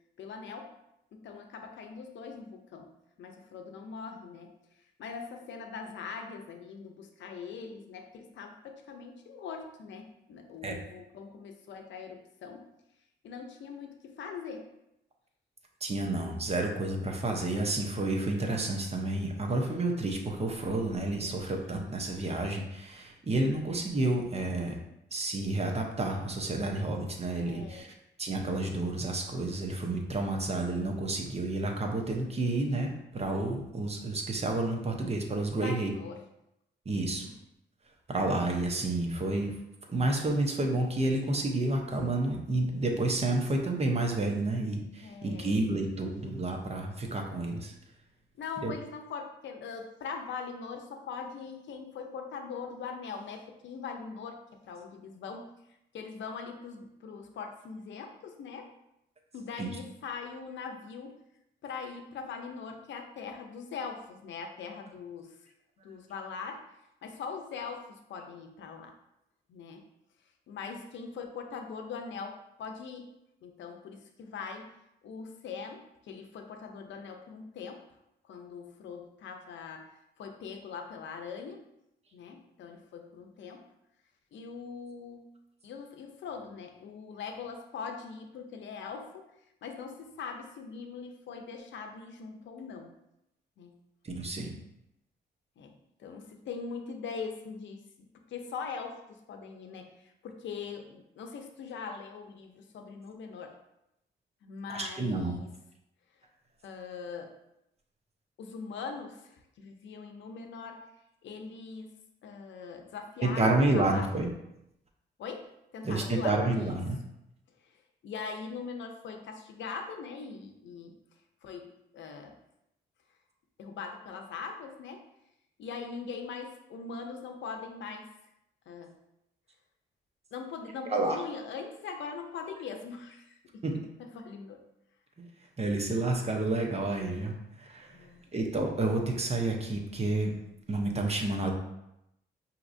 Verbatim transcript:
pelo anel, então acaba caindo os dois no vulcão, mas o Frodo não morre, né? Mas essa cena das águias ali indo buscar eles, né? Porque eles estavam praticamente mortos, né? O é. vulcão começou a entrar em erupção e não tinha muito o que fazer. Tinha não, zero coisa pra fazer, assim, foi, foi interessante também. Agora foi meio triste, porque o Frodo, né, ele sofreu tanto nessa viagem e ele não conseguiu é, se readaptar à sociedade Hobbit, né, ele é. tinha aquelas dores, as coisas, ele foi muito traumatizado, ele não conseguiu e ele acabou tendo que ir, né, para os, eu esqueci agora no português, para os Greyjoy. Isso, para lá, e assim, foi... Mas pelo menos foi bom que ele conseguiu acabando, e depois Sam foi também mais velho, né, e... E Gimli e tudo lá pra ficar com eles. Não, Deu. eles não foram, porque uh, pra Valinor só pode ir quem foi portador do anel, né? Porque em Valinor, que é pra onde eles vão, que eles vão ali pros, pros Portos Cinzentos, né? E daí Sim. sai o navio pra ir pra Valinor, que é a terra dos elfos, né? A terra dos, dos Valar, mas só os elfos podem ir pra lá, né? Mas quem foi portador do anel pode ir. Então, por isso que vai o Sam, que ele foi portador do anel por um tempo, quando o Frodo tava, foi pego lá pela aranha, né? Então ele foi por um tempo. E o, e o, e o Frodo, né? O Legolas pode ir porque ele é elfo, mas não se sabe se o Gimli foi deixado ir junto ou não. Né? Sim, sim. É, então se tem muita ideia assim disso, porque só elfos podem ir, né? Porque, não sei se tu já leu o livro sobre Númenor, mas Acho que não. Uh, os humanos que viviam em Númenor, eles uh, desafiaram... Tentaram ir lá, não foi? Oi? Tentaram eles tentaram ir lá, né? E aí Númenor foi castigado, né? E, e foi uh, derrubado pelas águas, né? E aí ninguém mais... Humanos não podem mais... Uh, não pod- não podiam ir antes e agora não podem mesmo. É, eles se lascaram legal aí, viu? Então, eu vou ter que sair aqui porque a mamãe tá me chamando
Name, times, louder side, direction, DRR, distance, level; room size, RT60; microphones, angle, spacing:
voice 1, 0.2-0.7 1.1-2.9 3.2-12.7 13.2-14.7 27.5-27.9 35.6-36.2 37.2-37.4 45.0-45.8 48.4-54.4 54.6-55.5 55.9-58.7 59.3-61.2 61.6-65.5 65.8-66.7 67.0-68.9 69.5-69.9 70.5-73.1 73.4-74.7 75.0-77.9 78.2-81.7 82.1-83.7 84.3-85.2 85.6-89.2 89.6-92.9 93.6-93.8 95.6-95.7 96.0-103.6 104.4-105.5 106.6-107.3 108.4-110.8 111.2-111.9 112.2-114.1 115.2-115.4 115.7-116.8 117.6-121.0 121.4-122.4 123.6-125.0 125.6-128.1 128.7-128.9 130.3-133.8 134.1-134.6 137.9-138.3, left 5 dB, 85° left, 4 dB, 0.6 m, -42 dB
voice 2, 15.8-24.8 25.1-32.9 33.1-35.9 36.9-37.3 38.1-39.5 39.9-47.7 48.6-48.7 59.6-59.7 94.0-94.5 104.7-105.4 113.2-114.3 115.8-117.0 130.9-131.2 133.6-133.7 135.2-135.3 135.6-137.9 138.3-140.3 140.7-141.5, right 2 dB, 35° right, 2 dB, 0.8 m, -30 dB
5.9 x 2.8 x 2.6 m, 0.83 s
cardioid pair, 80°, 19 cm